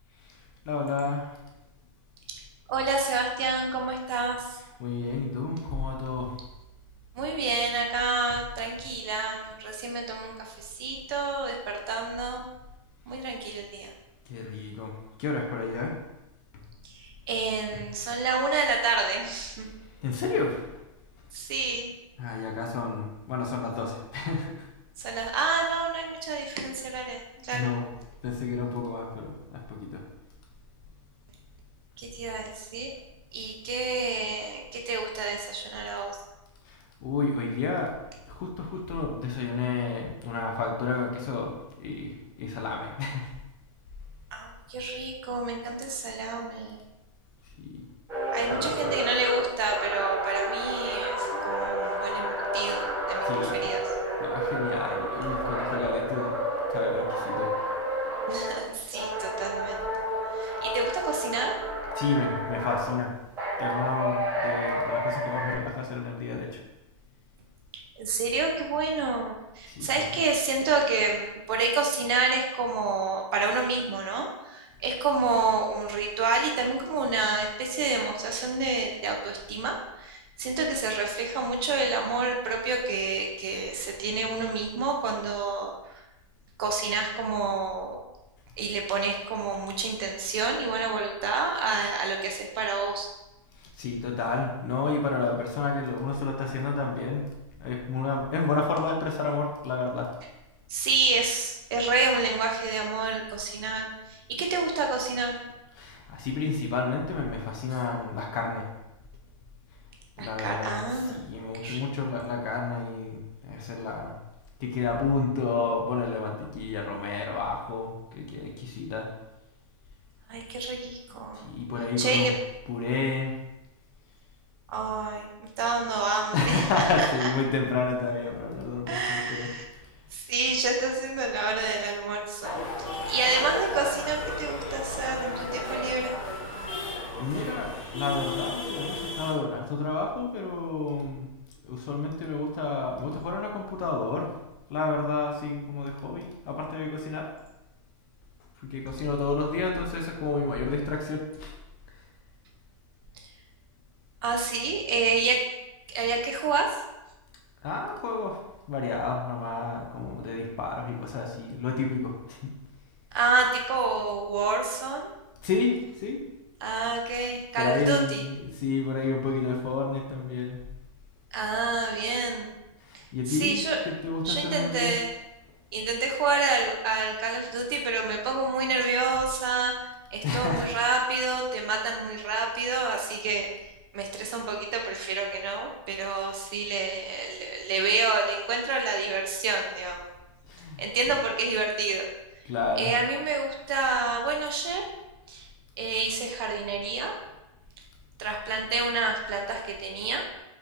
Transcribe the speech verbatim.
Hola, hola. Hola Sebastián, ¿cómo estás? Muy bien, ¿y tú? ¿Cómo va todo? Muy bien, acá tranquila. Recién me tomé un cafecito, despertando. Muy tranquilo el día. Qué rico. ¿Qué hora es por allá? En- son la una de la tarde. ¿En serio? Sí, Ah, y acá son, bueno, son las doce. son las... Ah, no, no hay mucha diferencia horaria. Claro. No, pensé que era un poco más, pero es poquito. ¿Qué te iba a decir? ¿Y qué, qué te gusta desayunar a vos? Uy, hoy día justo, justo desayuné una factura con queso y, y salame. Ah, qué rico, me encanta el salame. Sí. Hay mucha gente que no le gusta, pero para mí es como un buen embutido de mis Sí. preferidos. No, es genial. Y con café caliente sabe lo exquisito. Sí, totalmente. ¿Y te gusta cocinar? Sí, me, me fascina. Es una de, de las cosas que más me relaja hacer en el día, de hecho. ¿En serio? Qué bueno. Sí, ¿Sabes sí. qué? Siento que por ahí cocinar es como para uno mismo, ¿no? Es como un ritual y también como una especie de demostración de, de autoestima. Siento que se refleja mucho el amor propio que, que se tiene uno mismo cuando cocinas como y le pones como mucha intención y buena voluntad a, a lo que haces para vos. Sí, total. No, y para la persona que lo- uno se lo está haciendo también. Es una, es buena forma de expresar amor, la verdad. Sí, es, es re un lenguaje de amor cocinar. ¿Y qué te gusta cocinar? Así principalmente me, me fascinan las carnes. Las La car... verdad, Ah, sí, me qué gusta mucho rico. la, la carne y hacerla que quede a punto, ponerle mantequilla, romero, ajo, que quede exquisita. Ay, qué rico. Sí, y por ahí con Che, y un de- puré. ay, me está dando hambre. Sí, muy temprano todavía para hablar de un postre de puré. Sí, ya está siendo la hora del almuerzo. Y además de cocinar, ¿qué te gusta hacer en tu tiempo libre? Mira, la verdad, a veces estaba de harto trabajo, pero usualmente me gusta, me gusta jugar en el computador. La verdad, así como de hobby, aparte de cocinar. Porque cocino todos los días, entonces esa es como mi mayor distracción. Ah, sí, eh, ¿y a, y a qué jugás? Ah, juegos variados, nomás, como de disparos y cosas así, lo típico. Ah, tipo Warzone. Sí, sí. Ah, ok. Por Call of Duty. ahí, sí, por ahí un poquito de Fortnite también. Ah, bien. ¿Y a Sí, yo, ti? ¿Qué te gusta yo hacer en el día? intenté, intenté jugar al, al Call of Duty, pero me pongo muy nerviosa, es todo muy rápido, te matan muy rápido, así que me estresa un poquito, prefiero que no, pero sí le, le, le veo, le encuentro la diversión, digamos. Entiendo por qué es divertido. Eh, a Claro. mí me gusta, bueno, ayer eh, hice jardinería, trasplanté unas plantas que tenía.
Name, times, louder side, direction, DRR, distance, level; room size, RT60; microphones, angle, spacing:
voice 1, 0.7-1.3 4.8-6.3 14.3-14.9 15.2-16.0 20.0-20.7 22.2-24.7 27.4-27.8 28.2-30.0 36.7-37.9 38.3-43.3 47.6-47.8 48.5-48.9 53.2-53.6 54.2-56.4 56.7-57.5 62.0-63.1 63.6-66.6 69.7-69.9 93.6-97.3 97.6-100.1 105.8-108.7 110.2-110.8 111.1-114.2 114.6-119.1 121.4-122.3 122.7-123.3 126.3-129.5 136.6-136.8 137.1-141.3 141.6-144.3 144.7-147.3 148.6-151.5 157.6-158.4 158.7-162.6 165.4-166.2 167.6-170.6 172.8-173.6 174.0-174.9 180.2-180.7 190.5-190.8 192.5-192.9, left 4 dB, 35° left, 1 dB, 0.6 m, -30 dB
voice 2, 2.7-4.6 7.1-12.4 13.1-13.9 16.8-19.7 21.3-21.9 25.0-27.7 32.0-32.9 33.3-36.2 44.3-46.8 48.3-53.8 58.3-59.8 60.2-61.5 67.7-86.0 86.6-88.0 88.6-93.1 100.7-105.4 110.2-111.3 111.6-111.9 120.3-121.5 122.0-122.3 124.7-127.3 128.9-129.6 130.1-132.5 132.8-136.1 154.2-155.4 155.9-156.8 163.1-165.1 166.6-168.2 171.3-172.5 172.9-173.8 174.2-175.1 175.7-179.7 180.1-190.0 190.8-192.1 192.8-194.8 195.3-195.5 195.8-197.1 198.2-200.2, right 4 dB, 45° right, 2 dB, 0.7 m, -28 dB
sound 1, 48.1-58.7 58.9-62.9 63.4-65.5, right 1 dB, 10° right, 1.1 m, -30 dB
sound 2, 132.4-139.3, left 2 dB, 70° left, 1.2 m, -34 dB
4.8 x 3.2 x 2.6 m, 0.95 s
hypercardioid pair, 155°, 18 cm